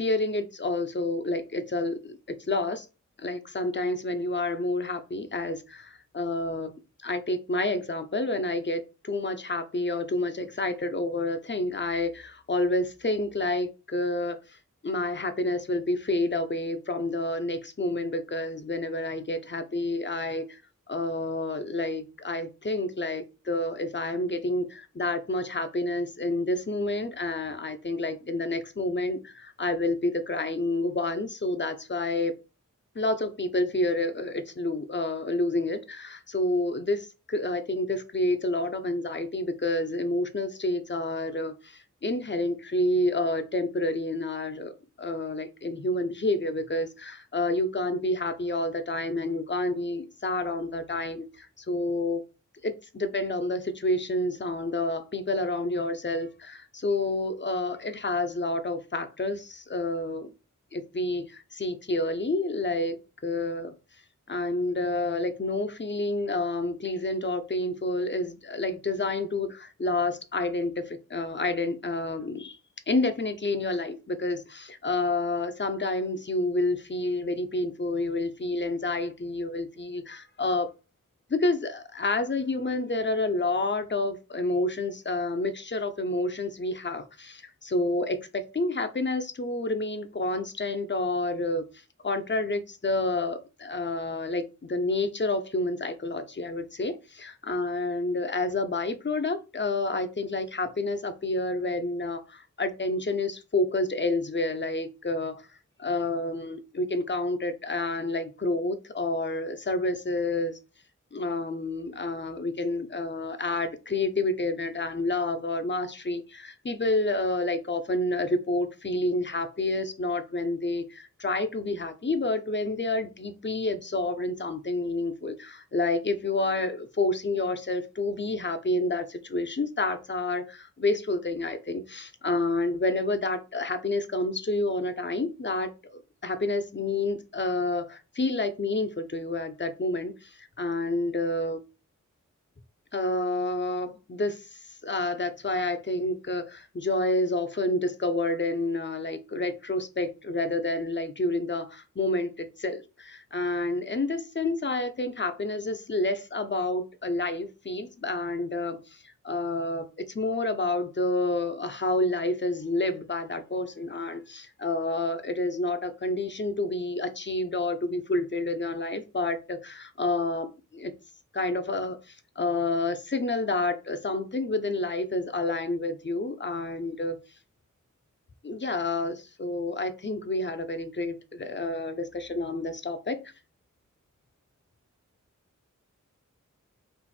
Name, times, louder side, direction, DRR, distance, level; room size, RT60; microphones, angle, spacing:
voice 1, 0.0-2.9 3.2-6.7 7.0-14.6 14.8-20.6 20.9-32.3 32.9-44.7 45.0-52.2 52.6-60.3 60.7-63.0 63.2-63.7 64.3-72.6 72.9-80.7 81.3-91.6 92.0-105.4 105.8-110.6 111.1-141.6 142.9-170.9 171.3-177.2 178.4-183.2, left 2 dB, 35° left, 9 dB, 0.7 m, -29 dB
4.5 x 2.5 x 4.2 m, 0.31 s
wide cardioid pair, 45°, 31 cm